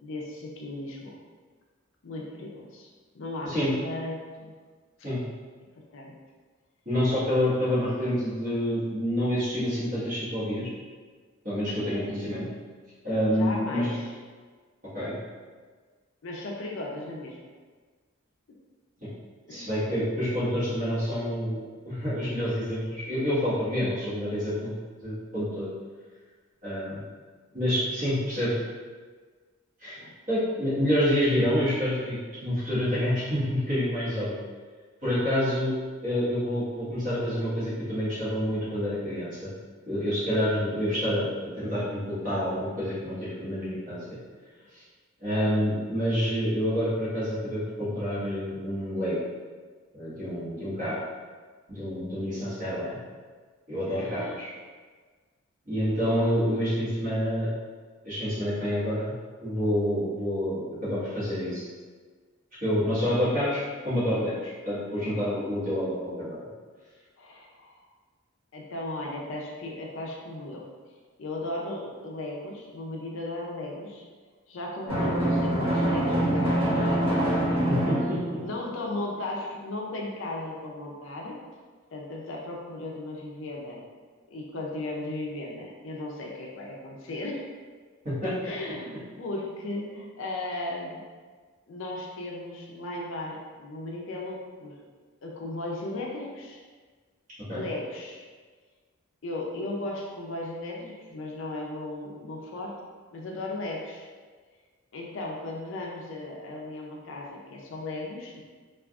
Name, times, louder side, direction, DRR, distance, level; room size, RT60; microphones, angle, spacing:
voice 1, 0.0-1.2 2.0-2.9 3.1-4.5 5.9-6.1 13.4-14.1 16.2-17.4 19.5-19.8 30.0-30.1 53.9-54.4 67.2-67.8 68.5-70.7 71.2-74.0 74.5-77.0 77.4-77.8 78.4-81.4 81.9-83.8 84.3-87.4 88.4-91.0 91.7-94.8 95.2-96.6 97.5-98.2 99.2-102.8 103.1-104.1 104.9-108.4, left 2 dB, 65° left, -1 dB, 0.4 m, -36 dB
voice 2, 6.8-10.7 11.4-12.4 13.0-13.9 14.9-15.1 19.5-21.6 21.8-24.7 25.0-25.7 26.6-27.0 27.5-28.6 29.8-30.0 30.3-34.4 35.0-35.7 36.0-39.5 39.9-44.0 44.7-44.8 45.2-49.2 49.9-51.0 51.7-53.0 53.7-54.5 55.6-57.5 58.0-59.1 59.4-61.7 62.6-64.4 64.6-66.4 77.7-78.2 88.0-88.3 97.5-97.6, equal, 40° right, -12 dB, 1.4 m, -28 dB
Drum, 74.9-78.6, right 1 dB, 75° right, 1.2 m, -25 dB
3.4 x 2.4 x 2.4 m, 1.5 s
head